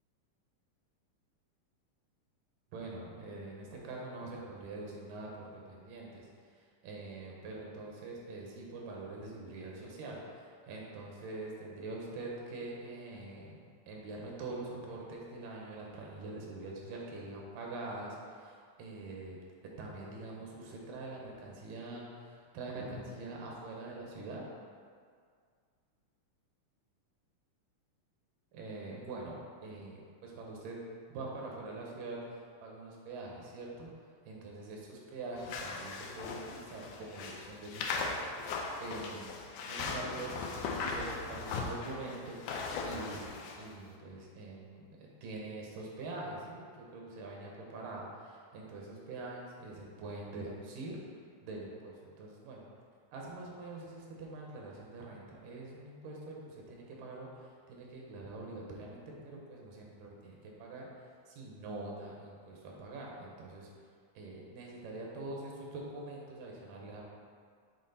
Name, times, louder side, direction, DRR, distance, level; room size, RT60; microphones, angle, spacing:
voice 1, 2.7-6.3 6.6-13.6 13.9-19.4 19.8-24.4 28.5-30.8 31.1-33.9 34.3-39.3 39.7-51.0 51.4-52.6 53.1-60.9 61.3-63.7 64.2-67.0, right 2 dB, 85° right, -2 dB, 2.8 m, -44 dB
sound 1, 35.4-43.6, left 4 dB, 80° left, 2.1 m, -39 dB
7.3 x 4.1 x 4.2 m, 2.1 s
omnidirectional pair, 3.8 m